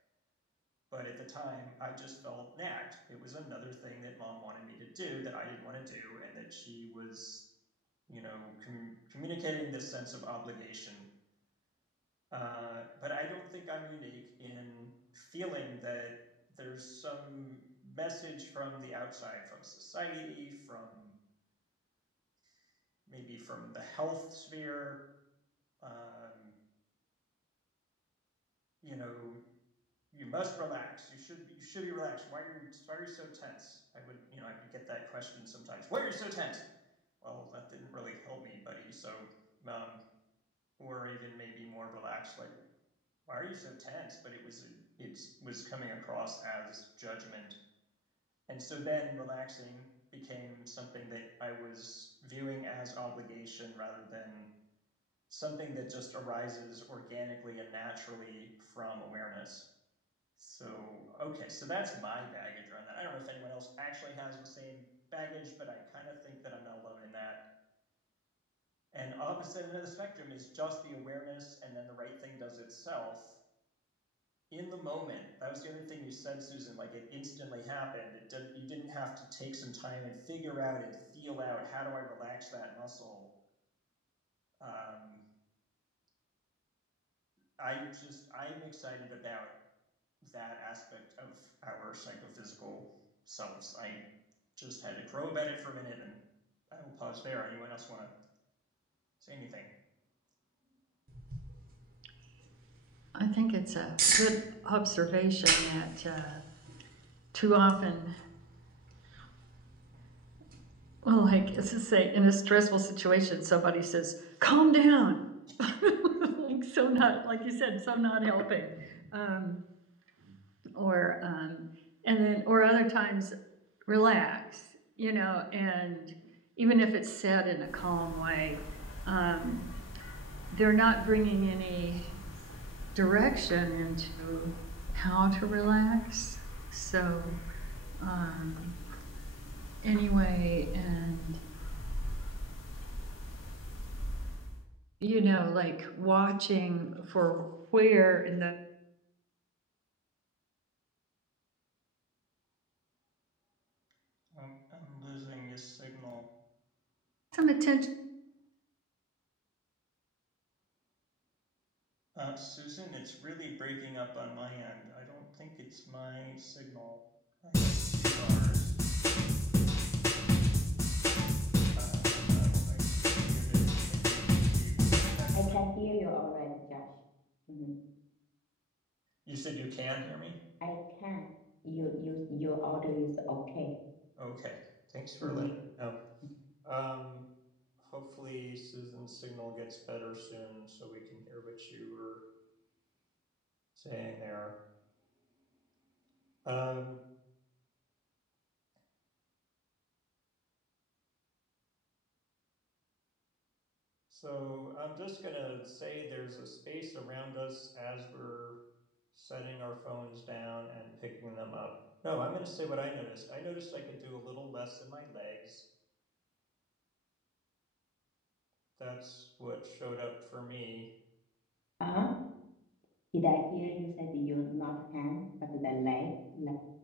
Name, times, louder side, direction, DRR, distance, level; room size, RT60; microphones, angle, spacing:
voice 1, 0.9-7.4 8.1-11.0 12.3-16.1 16.6-21.1 23.1-25.0 25.8-26.5 28.8-29.4 30.1-36.6 37.2-39.3 39.6-40.0 40.8-42.6 43.3-47.6 48.5-49.9 50.1-54.4 55.3-59.6 60.4-64.8 65.1-67.3 68.9-73.3 74.5-83.3 84.6-85.2 87.6-89.5 90.2-92.8 93.3-94.0 94.6-96.2 96.7-98.1 99.2-99.7 154.3-156.2 162.1-167.0 167.4-168.8 171.7-175.5 179.3-180.4 184.2-184.6 184.9-185.5 185.8-185.9 186.6-187.2 187.8-192.2 193.8-194.5 196.4-197.0 204.1-208.6 209.1-211.7 212.0-215.6 218.8-220.8, right 1 dB, 20° right, 2 dB, 1.3 m, -44 dB
Soda Can Opening, 101.1-111.6, right 5 dB, 45° right, 1.1 m, -38 dB
voice 2, 103.1-104.4 104.6-106.4 107.3-108.3 111.0-114.1 114.4-115.2 115.6-119.6 120.7-121.6 122.0-123.3 123.9-124.6 125.0-126.1 126.6-128.6 129.1-129.7 130.5-132.1 133.0-134.5 134.9-136.4 136.7-137.6 138.0-139.0 139.8-141.4 145.0-147.5 147.7-148.5 157.3-157.9, right 4 dB, 80° right, 9 dB, 0.6 m, -28 dB
sound 1, 127.6-144.6, equal, 85° left, 1.5 m, -41 dB
sound 2, 167.5-175.5, equal, 15° left, 0.8 m, -29 dB
voice 3, 175.3-176.9 177.5-177.7 180.6-181.3 181.6-183.7 185.2-185.5 221.8-222.1 223.1-225.2 225.5-226.5, left 2 dB, 45° left, 2 dB, 1.2 m, -35 dB
6.7 x 4.5 x 5.7 m, 0.84 s
head